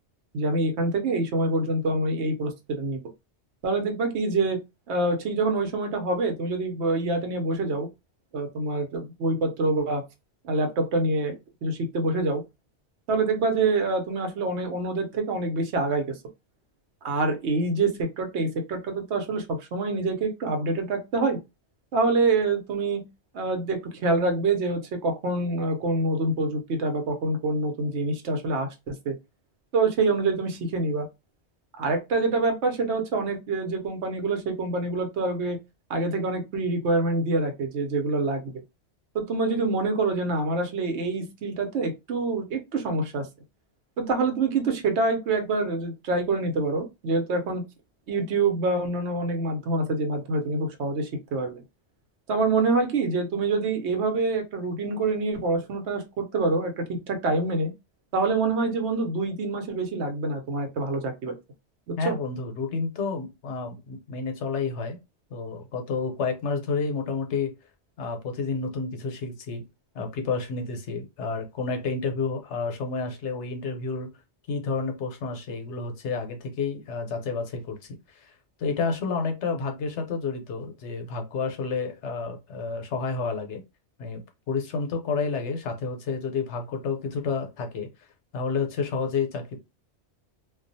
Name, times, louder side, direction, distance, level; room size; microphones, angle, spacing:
voice 1, 0.3-3.0 3.6-4.6 4.9-7.9 8.3-10.0 10.4-12.4 13.1-16.2 17.0-21.4 21.9-23.1 23.3-29.2 29.7-31.1 31.8-35.6 35.9-38.6 39.1-43.3 44.0-47.6 48.1-51.5 52.3-57.7 58.1-61.4 61.9-62.2, right 3 dB, 75° right, 1.0 m, -26 dB
voice 2, 62.0-65.0 65.3-67.5 68.0-69.6 69.9-74.1 74.5-77.8 78.1-78.3 78.6-83.6 84.0-87.9 88.3-89.6, left 4 dB, 90° left, 1.0 m, -30 dB
2.4 x 2.3 x 2.6 m
omnidirectional pair, 1.1 m